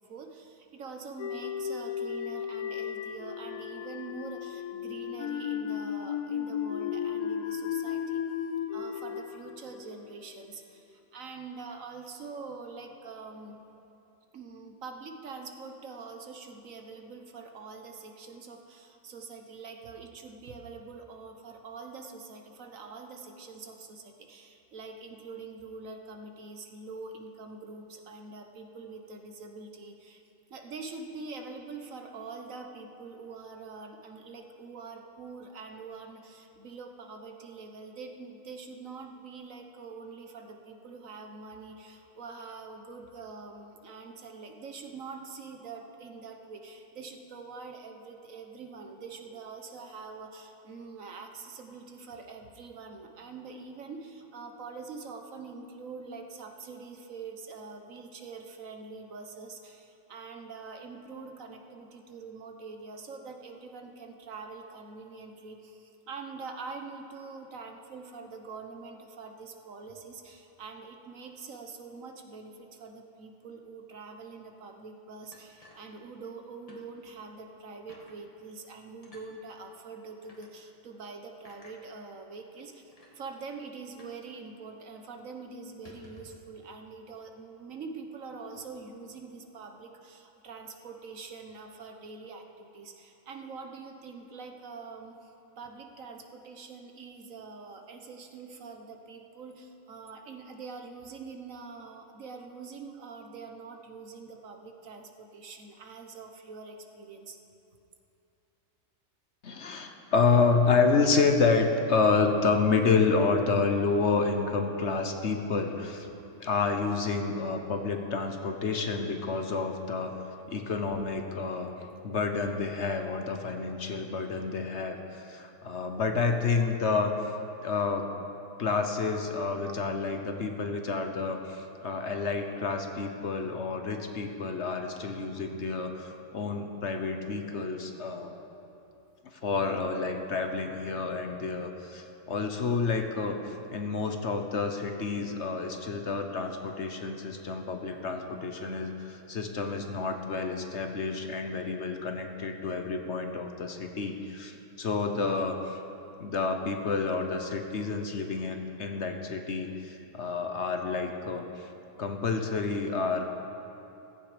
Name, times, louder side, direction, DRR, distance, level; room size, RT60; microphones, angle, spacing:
voice 1, 0.0-8.2 8.7-13.6 14.3-30.2 30.5-107.4, right 4 dB, 65° right, 4 dB, 1.5 m, -44 dB
sound 1, 1.2-10.4, left 8 dB, 85° left, 1.2 m, -35 dB
sound 2, 75.3-76.4 76.7-76.8 77.2-77.4 77.9-78.2 79.0-79.3 80.2-80.5 81.4-81.8 82.5-82.6 82.9-83.1 84.0-84.2 84.5-84.6 84.9-85.1 85.7-86.5, left 1 dB, 25° left, 1.8 m, -54 dB
voice 2, 109.4-116.1 116.4-121.7 122.0-127.3 127.6-128.1 128.6-138.3 139.2-155.8 156.2-161.7 162.0-163.3, left 4 dB, 55° left, 5 dB, 1.2 m, -29 dB
15.5 x 15.0 x 5.1 m, 2.9 s
omnidirectional pair, 1.5 m